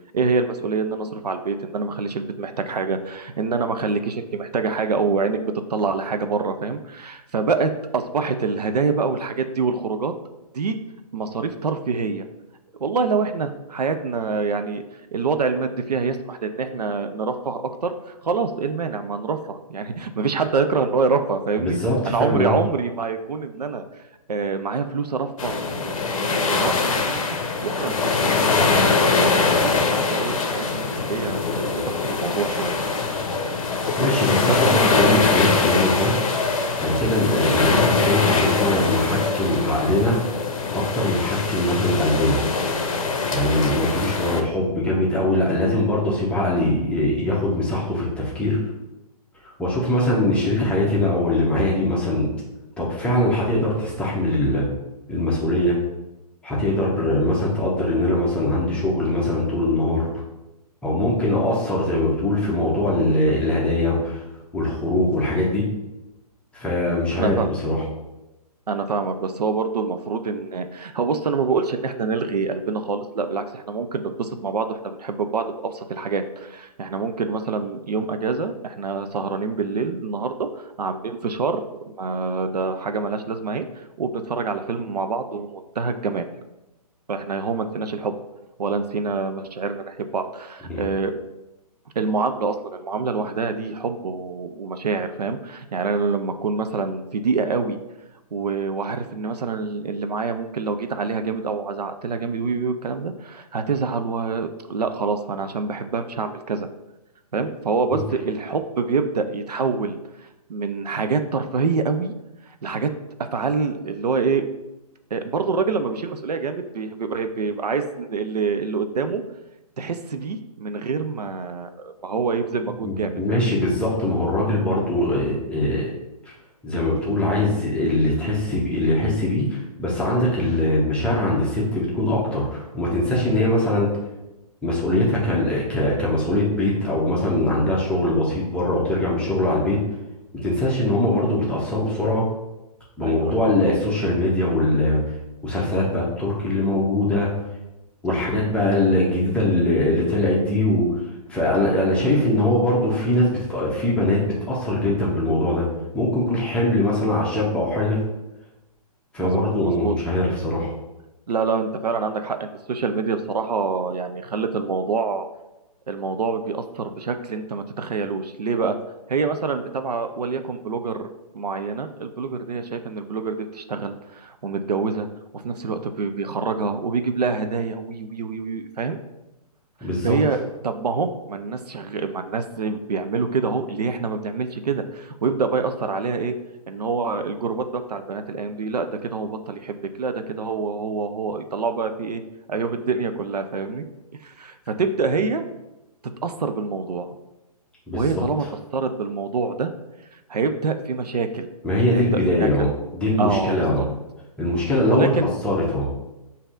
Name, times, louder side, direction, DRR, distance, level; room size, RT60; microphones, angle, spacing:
voice 1, 0.1-10.1 10.5-10.8 11.1-12.2 12.8-14.8 15.1-17.9 18.2-21.8 22.1-23.8 24.3-27.2 27.6-28.8 29.2-32.9 34.4-34.6 67.2-67.5 68.7-86.3 87.1-88.1 88.6-91.1 92.0-97.8 98.3-106.7 107.3-112.1 112.5-112.9 113.3-114.4 115.1-119.2 119.8-123.5 143.0-143.7 159.2-159.9 161.3-165.2 165.9-168.8 169.1-175.1 175.3-179.0 179.8-186.3 186.7-192.2 192.5-193.9 194.2-195.4 196.2-197.2 197.9-198.5 198.7-199.7 200.1-201.5 201.9-202.5 203.2-203.9 204.9-205.3, right 4 dB, 80° right, 8 dB, 0.5 m, -26 dB
voice 2, 21.6-22.5 34.0-36.1 36.8-40.4 40.7-42.4 43.3-48.6 49.6-52.3 52.8-54.6 55.1-55.7 56.4-60.1 60.8-64.2 64.5-65.7 66.5-67.8 90.7-90.8 107.9-108.0 122.8-125.9 126.6-133.9 134.6-139.8 140.3-142.2 143.0-145.0 145.4-147.3 148.0-150.9 151.3-155.7 155.9-158.0 159.1-160.7 179.8-180.2 197.9-198.0 201.6-202.7 202.9-203.8 204.4-205.1 205.4-205.9, left 1 dB, 5° left, -5 dB, 0.7 m, -22 dB
sound 1, 25.4-44.4, left 4 dB, 55° left, 0.6 m, -22 dB
6.9 x 2.7 x 2.5 m, 0.97 s
figure-of-eight pair, 135°, 20 cm